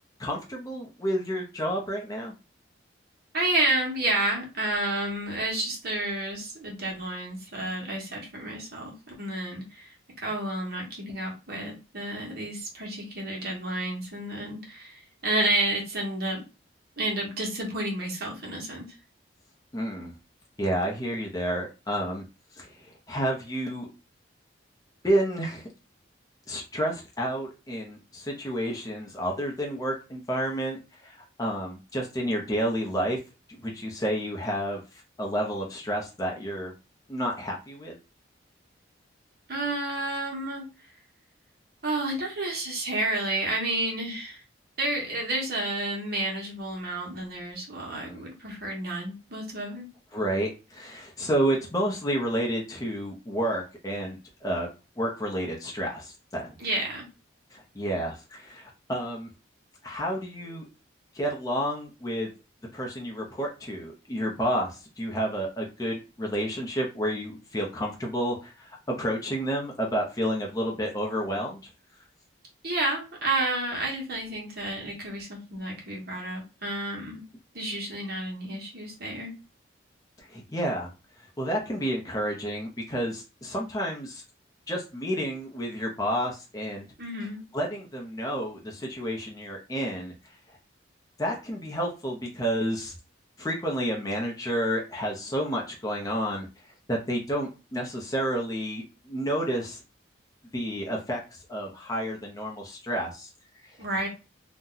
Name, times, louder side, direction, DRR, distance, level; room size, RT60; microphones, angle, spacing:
voice 1, 0.2-2.3 19.7-20.1 20.6-22.2 22.6-23.9 25.0-25.7 26.5-33.2 33.6-36.7 37.1-38.0 47.9-48.3 50.1-54.7 55.0-56.6 57.5-59.3 59.8-60.7 61.1-62.3 62.7-71.7 80.2-80.9 81.4-84.2 84.7-86.9 87.5-90.1 90.5-90.6 91.2-92.9 93.4-99.8 100.5-103.3 103.6-103.8, equal, 20° left, -1 dB, 0.6 m, -30 dB
voice 2, 3.3-16.4 17.0-18.9 39.5-40.6 41.8-44.4 44.8-49.9 56.6-57.1 72.6-77.2 77.5-79.3 87.0-87.4 103.8-104.1, right 1 dB, 50° right, -2 dB, 1.2 m, -30 dB
2.7 x 2.2 x 3.8 m, 0.30 s
head